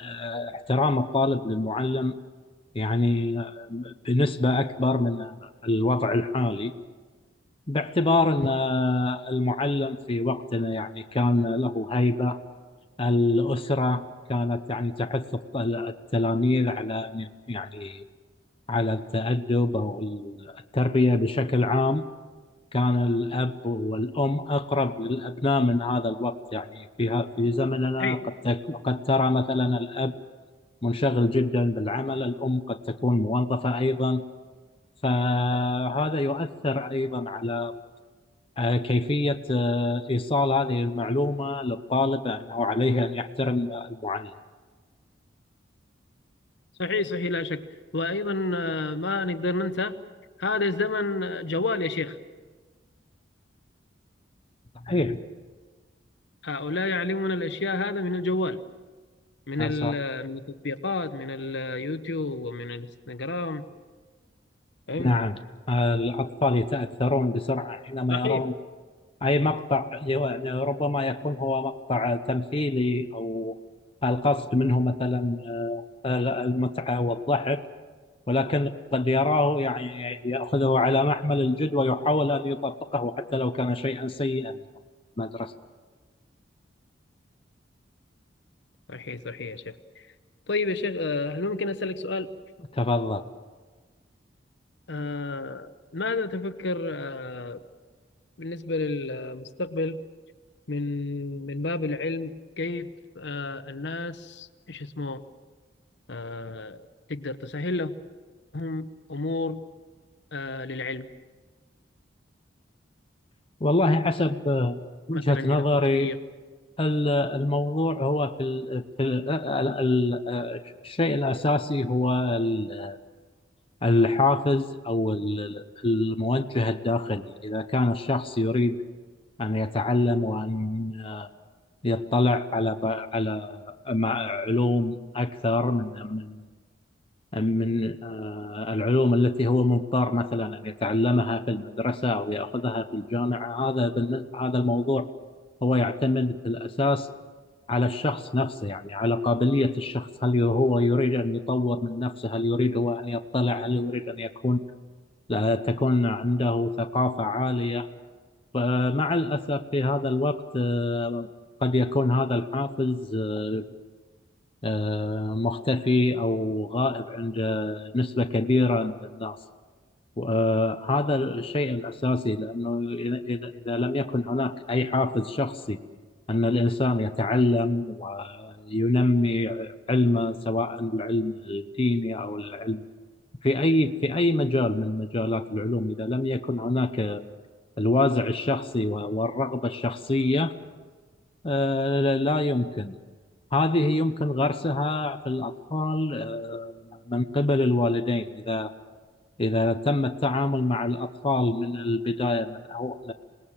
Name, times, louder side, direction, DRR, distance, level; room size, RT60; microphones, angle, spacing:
voice 1, 0.0-2.2 2.7-6.7 7.7-12.4 13.0-14.0 14.3-18.0 18.7-22.0 22.7-28.2 28.4-30.1 30.8-34.2 35.0-37.7 38.6-44.3 54.9-55.2 59.6-59.9 65.0-65.4 65.7-68.5 69.2-73.5 74.0-77.6 78.3-84.6 85.2-85.5 92.7-93.2 113.6-116.1 116.8-123.0 123.8-128.8 129.4-131.3 131.8-136.5 137.3-145.1 145.6-147.1 147.7-154.6 155.3-157.9 158.5-161.3 161.6-163.6 164.6-169.4 170.2-175.8 176.3-182.8 183.4-187.2 187.8-190.5 191.4-192.9 193.5-198.7 199.4-203.1, left 2 dB, 30° left, 7 dB, 0.8 m, -25 dB
voice 2, 46.8-47.6 47.9-50.0 50.4-52.2 56.4-58.6 59.5-63.6 64.9-65.2 68.1-68.4 88.9-90.1 90.5-92.3 94.9-97.6 98.4-100.0 100.7-105.2 106.1-107.9 108.5-109.6 110.3-111.1 115.1-116.2, left 3 dB, 70° left, 10 dB, 1.0 m, -30 dB
26.5 x 19.5 x 7.4 m, 1.4 s
head